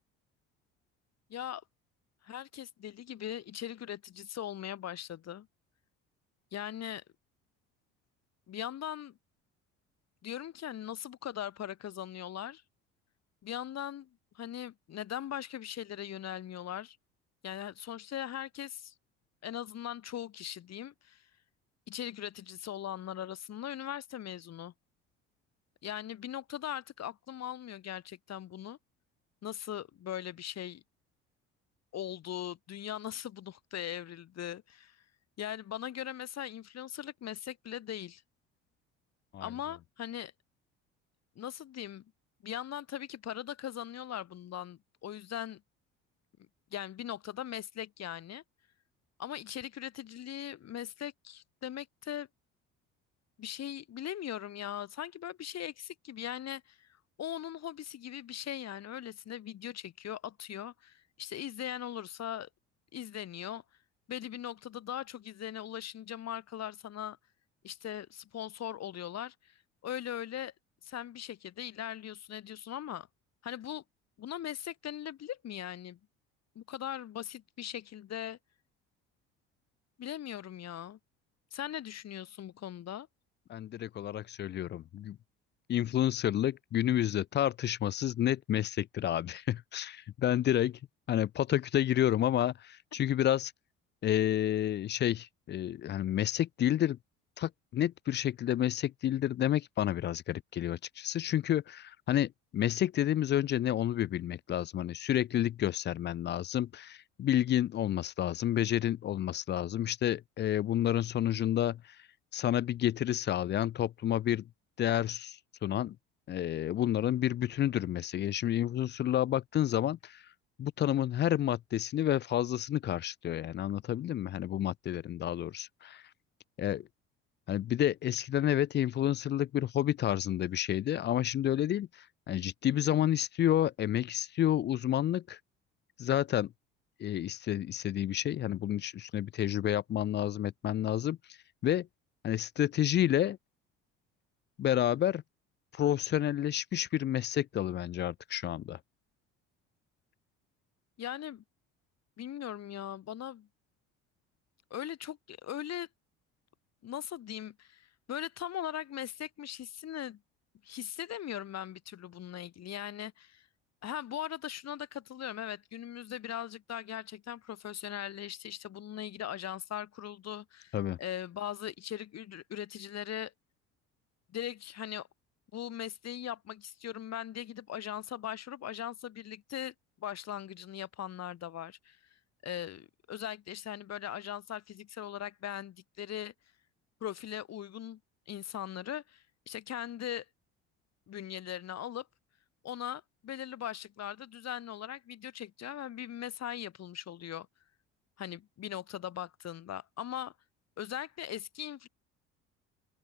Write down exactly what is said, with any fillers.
Ya herkes deli gibi içerik üreticisi olmaya başladı. Yani bir yandan diyorum ki hani nasıl bu kadar para kazanıyorlar? Bir yandan hani neden başka bir şeylere yönelmiyorlar? Yani sonuçta herkes en azından çoğu kişi diyeyim içerik üreticisi olanlar arasında üniversite mezunu. Yani bir noktada artık aklım almıyor gerçekten bunu. Nasıl böyle bir şey oldu? Dünya nasıl bu noktaya evrildi? Yani bana göre mesela influencerlık meslek bile değil. Ama Harbiden. hani nasıl diyeyim? Bir yandan tabii ki para da kazanıyorlar bundan. O yüzden yani bir noktada meslek yani. Ama içerik üreticiliği meslek demek de bir şey bilemiyorum ya. Sanki böyle bir şey eksik gibi. Yani o onun hobisi gibi bir şey yani. Öylesine video çekiyor, atıyor. İşte izleyen olursa izleniyor. Belli bir noktada daha çok izleyene ulaşınca markalar sana işte sponsor oluyorlar. Öyle öyle sen bir şekilde ilerliyorsun, ediyorsun ama hani bu buna meslek denilebilir mi yani? Bu kadar basit bir şekilde bilemiyorum ya. Sen ne düşünüyorsun bu konuda? Ben direkt olarak söylüyorum. Gü- Influencerlık günümüzde tartışmasız net meslektir abi. Ben direkt hani pataküte giriyorum ama çünkü biraz eee, şey eee, hani meslek değildir, tak net bir şekilde meslek değildir demek bana biraz garip geliyor açıkçası. Çünkü hani meslek dediğimiz önce ne onu bir bilmek lazım. Hani süreklilik göstermen lazım. Bilgin olması lazım, becerin olması lazım. İşte eee, bunların sonucunda sana bir getiri sağlayan, topluma bir değer sunan e, bunların bir bütünüdür meslek. Şimdi influencerlığa baktığın zaman bu tanımın her maddesini ve fazlasını karşılıyor yani anlatabildim mi? Hani bu maddelerin daha doğrusu. E, hani bir de eskiden evet influencerlık bir hobi tarzında bir şeydi ama şimdi öyle değil. Yani ciddi bir zaman istiyor, emek istiyor, uzmanlık zaten e, iste, istediği bir şey. Hani bunun için üstüne bir tecrübe yapman lazım, etmen lazım ve hani stratejiyle beraber profesyonelleşmiş bir meslek dalı bence artık şu anda. Yani bilmiyorum ya bana öyle çok öyle nasıl diyeyim böyle tam olarak meslekmiş hissini hissedemiyorum ben bir türlü bununla ilgili. Yani ha bu arada şuna da katılıyorum. Evet günümüzde birazcık daha gerçekten profesyonelleşti. İşte bununla ilgili ajanslar kuruldu. Tabii. Ee, bazı içerik ür- üreticileri direkt hani bu mesleği yapmak istiyorum ben diye gidip ajansa başvurup ajansla birlikte başlangıcını yapanlar da var. Ee, özellikle işte hani böyle ajanslar fiziksel olarak beğendikleri profile uygun insanları işte kendi bünyelerine alıp ona belirli başlıklarda düzenli olarak video çekeceğim ve bir mesai yapılmış oluyor. Hani bir noktada baktığında ama özellikle eski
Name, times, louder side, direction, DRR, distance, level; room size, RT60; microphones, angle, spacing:
voice 1, 1.3-1.6 2.2-5.5 6.5-7.0 8.5-9.2 10.2-12.6 13.4-14.1 14.3-17.0 17.4-18.9 19.4-21.2 21.9-24.7 25.8-28.8 29.4-30.8 31.9-35.0 35.4-38.2 39.4-40.3 41.4-42.0 42.4-45.6 46.7-48.4 49.2-52.3 53.4-56.9 57.2-62.5 62.9-63.6 64.1-67.2 67.6-69.3 69.8-70.5 70.8-73.1 73.4-73.8 74.2-76.0 76.6-78.4 80.0-81.0 81.5-83.1 151.0-151.4 152.2-153.5 154.7-155.9 156.8-160.2 160.6-163.4 163.8-173.3 174.3-175.1 175.5-179.7 180.0-182.0 182.4-186.3 187.0-188.0 188.3-190.3 191.1-192.1 192.6-197.5 198.2-200.3 200.8-201.9, left 11 dB, 50° left, 2.3 m, -40 dB
voice 2, 83.5-85.2 85.7-90.8 91.1-93.5 94.0-97.0 97.4-111.8 112.3-114.5 114.8-116.0 116.3-120.2 120.6-126.0 126.6-126.9 127.5-131.9 132.3-135.4 136.0-136.5 137.0-141.2 141.6-141.9 142.2-143.4 144.6-145.2 145.7-148.8 170.7-171.0, left 11 dB, 30° left, 0.4 m, -30 dB
open air
hypercardioid pair, 65°, 34 cm